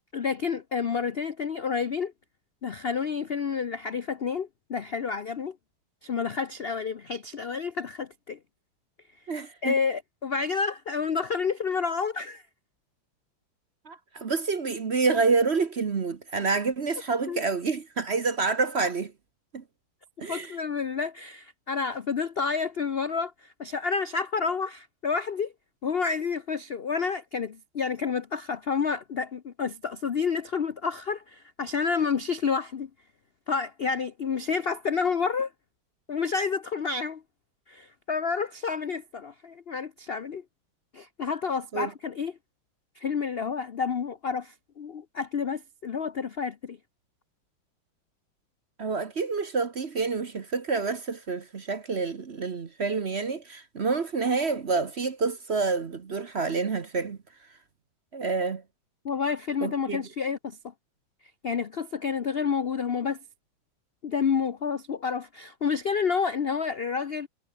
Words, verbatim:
لكن المرتين التانيين قريبين دخلوني فيلم الحريفة اتنين، ده حلو عجبني، عشان ما دخلتش الاولاني، ما لحقتش الاولاني فدخلت التاني. آه وبعد كده قاموا مدخلوني فيلم رعب. بصي بي- بيغيروا لك المود. انا عاجبني اصحابك قوي عايزه اتعرف عليه. اقسم بالله انا فضلت اعيط من مره عشان انا مش عارفه اروح لوحدي، وهم عايزين يخشوا، وانا كانت يعني كان متاخر، فهم د- مستقصدين ندخل متاخر عشان انا ما امشيش لوحدي، فيعني مش هينفع استناهم بره، ومش عايزه ادخل معاهم، فما عرفتش اعمل ايه الصراحه، يعني ما عرفتش اعمل ايه. دخلت غصب. عارفه كان ايه؟ فيلم اللي هو دم وقرف وقتل، بس اللي هو ترفاير ثلاثة. هو اكيد مش لطيف يعني، مش الفكرة بس في, في شكل ال- الفيلم يعني. المهم في النهاية بقى في قصة بتدور حوالينها الفيلم. آه. والله الفيلم ده ما كانش اوكي. فيه اي قصه، يعني القصه كانت غير موجوده، هما بس دم وخلاص وقرف. والمشكلة ان هو ان هو الراجل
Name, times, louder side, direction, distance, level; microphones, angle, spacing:
voice 1, 0.1-2.1 2.6-5.6 6.0-8.4 9.6-12.4 17.3-17.4 20.3-25.5 25.8-32.9 33.5-35.5 36.1-37.2 37.7-40.4 40.9-42.3 43.0-46.8 59.0-60.6 61.4-63.2 64.0-67.3, left 5 dB, 70° left, 0.5 m, -29 dB
voice 2, 9.3-9.7 13.9-19.1 19.5-19.6 20.2-20.5 41.7-41.9 48.8-57.2 58.1-58.6 59.6-60.0, right 4 dB, 40° right, 1.1 m, -28 dB
omnidirectional pair, 2.2 m